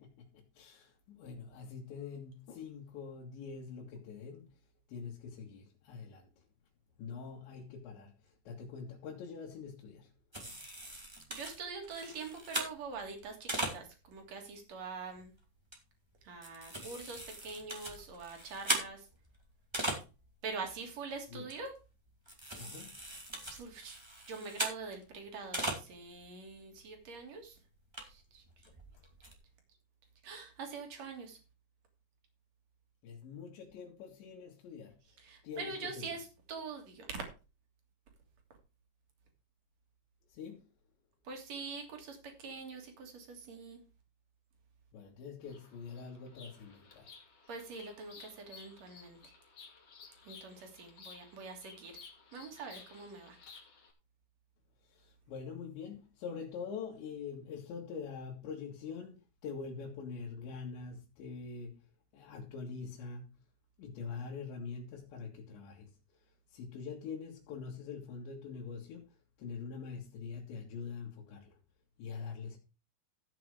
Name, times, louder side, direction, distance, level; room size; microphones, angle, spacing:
voice 1, 0.0-4.6 4.9-6.3 7.0-10.1 21.3-21.5 22.6-23.0 28.7-29.0 33.0-35.0 35.4-36.2 40.3-40.6 44.9-47.1 54.8-61.8 62.1-63.4 63.8-71.6 72.0-72.6, left 5 dB, 75° left, 4.2 m, -45 dB
medium format camera, 10.3-14.1 14.7-14.8 15.1-15.3 15.7-15.8 16.1-20.3 20.6-20.8 21.1-21.2 21.5-21.8 22.2-25.0 25.3-25.9 26.2-26.3 26.7-26.8 27.1-27.2 27.7-29.3, right 1 dB, 15° right, 1.1 m, -40 dB
voice 2, 11.3-15.3 16.2-19.1 20.4-21.7 23.5-27.6 28.0-28.4 30.2-31.4 35.2-37.2 41.2-43.8 47.5-49.3 50.3-52.0 52.3-53.4, right 4 dB, 40° right, 3.6 m, -44 dB
Bird vocalization bird call bird song, 45.4-53.9, left 5 dB, 40° left, 2.9 m, -56 dB
15.0 x 6.1 x 4.9 m
omnidirectional pair, 5.2 m